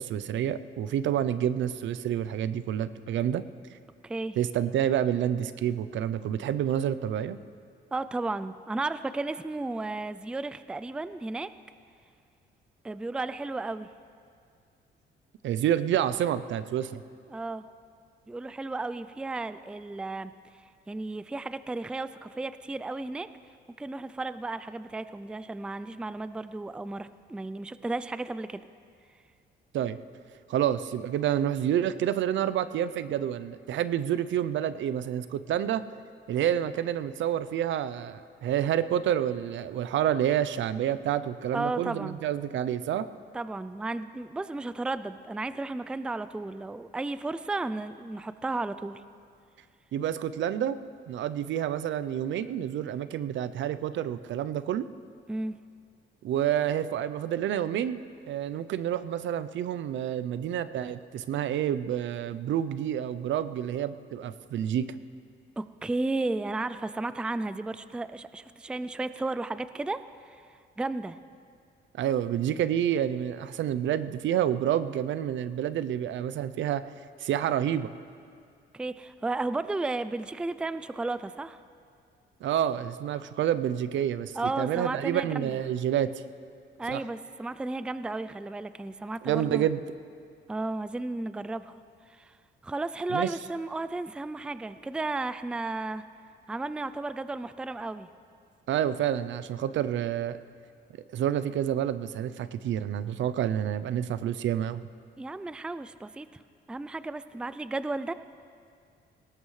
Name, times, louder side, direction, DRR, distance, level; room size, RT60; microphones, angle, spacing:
voice 1, 0.0-3.4 4.4-7.4 15.4-17.0 29.7-30.0 30.5-35.8 36.3-43.1 49.9-50.8 51.1-54.9 56.2-58.0 58.3-64.9 71.9-76.8 77.2-77.9 82.4-86.1 86.9-87.0 89.2-89.8 93.1-93.3 98.7-100.4 101.1-104.8, right 10 dB, 70° right, 14 dB, 0.6 m, -28 dB
voice 2, 4.0-4.4 7.9-11.5 12.8-13.9 17.3-17.6 18.3-20.3 20.9-23.3 23.8-28.7 41.5-42.2 43.3-49.0 55.3-55.6 65.6-70.4 70.8-71.2 78.7-81.6 84.4-85.5 86.8-89.7 90.5-91.8 92.1-92.3 92.6-96.0 96.5-98.1 105.2-106.3 106.7-108.1, right 2 dB, 5° right, 13 dB, 0.3 m, -33 dB
19.0 x 17.5 x 3.3 m, 2.3 s
cardioid pair, 90°, 20 cm